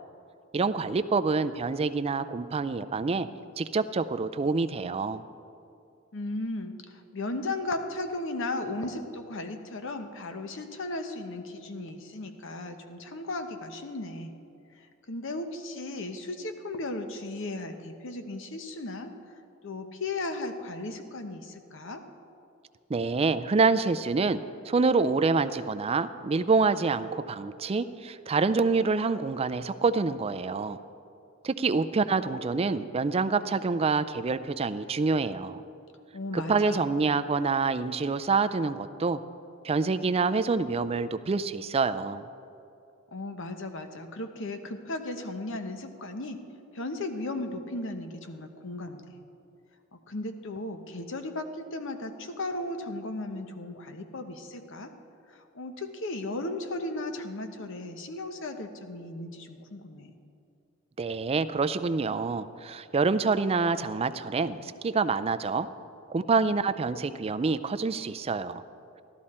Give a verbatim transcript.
이런 관리법은 변색이나 곰팡이 예방에 직접적으로 도움이 돼요. 음, 면장갑 착용이나 온습도 관리처럼 바로 실천할 수 있는 기준이 있으니까 좀 참고하기가 쉽네. 근데 혹시 수지품별로 주의해야 할 대표적인 실수나 또 피해야 할 관리 습관이 있을까? 네, 흔한 실수는 손으로 오래 만지거나 밀봉하지 않고 방치, 다른 종류를 한 공간에 섞어두는 거예요. 특히 우표나 동전은 면장갑 착용과 개별 표장이 중요해요. 어, 급하게 맞아. 정리하거나 임시로 쌓아두는 것도 변색이나 훼손 위험을 높일 수 있어요. 어, 맞아, 맞아. 그렇게 급하게 정리하는 습관이 변색 위험을 높인다는 게 정말 공감돼. 어, 근데 또 계절이 바뀔 때마다 추가로 점검하면 좋은 관리법이 있을까? 어, 특히 여름철이나 장마철에 신경 써야 될 점이 있는지 좀 궁금해. 네, 그러시군요. 여름철이나 장마철엔 습기가 많아져 곰팡이나 변색 위험이 커질 수 있어요.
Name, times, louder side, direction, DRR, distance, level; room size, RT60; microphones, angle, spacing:
voice 1, 0.5-3.3 3.6-5.2 22.9-24.4 24.7-30.8 31.4-35.6 36.3-39.2 39.6-42.3 61.0-65.7 66.1-68.6, right 4 dB, 30° right, 12 dB, 0.4 m, -27 dB
voice 2, 6.1-14.3 15.1-19.1 19.6-22.0 36.1-36.9 43.1-46.4 46.7-49.2 50.1-54.9 55.3-60.1, left 2 dB, 65° left, 7 dB, 1.0 m, -36 dB
13.5 x 12.5 x 4.3 m, 2.6 s
head